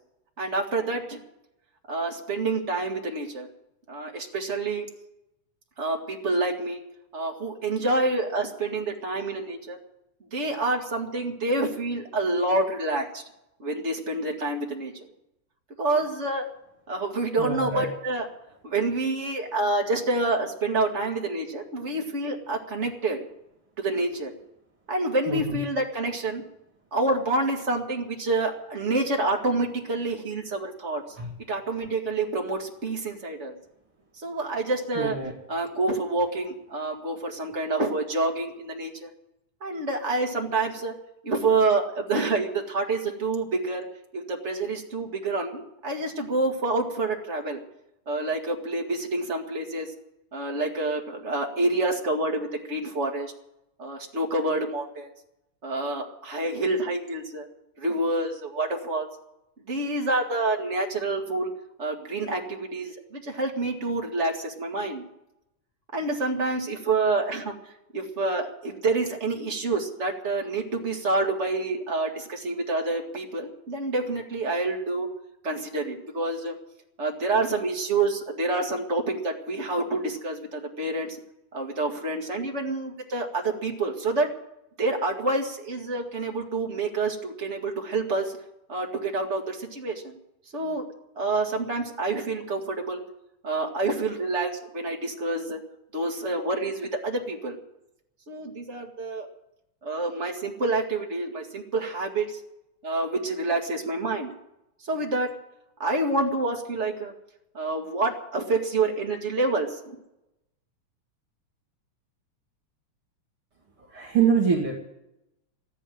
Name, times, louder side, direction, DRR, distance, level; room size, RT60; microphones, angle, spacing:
voice 1, 0.4-1.2 1.9-3.5 3.9-4.9 5.8-6.8 7.1-9.8 10.3-13.2 13.6-14.9 15.8-16.4 16.9-18.3 18.6-23.2 23.8-24.3 24.9-26.4 26.9-31.2 31.5-33.5 34.2-35.2 35.5-39.1 39.6-40.9 41.2-43.8 44.1-47.6 48.1-49.9 50.3-53.3 53.8-55.1 55.6-57.5 57.8-59.1 59.7-61.5 61.8-65.0 65.9-67.5 67.9-75.1 75.4-76.5 77.0-81.2 81.5-84.3 84.8-88.4 88.7-90.2 90.5-90.9 91.1-93.0 93.4-95.6 95.9-97.6 98.3-99.3 99.8-102.4 102.8-104.3 104.8-105.3 105.8-107.1 107.5-110.0, right 2 dB, 30° right, 1 dB, 1.5 m, -27 dB
voice 2, 17.4-17.9 25.3-25.6 31.2-31.3 35.0-35.3 113.9-114.7, right 6 dB, 50° right, -3 dB, 2.6 m, -24 dB
13.5 x 10.0 x 9.1 m, 0.88 s
omnidirectional pair, 3.5 m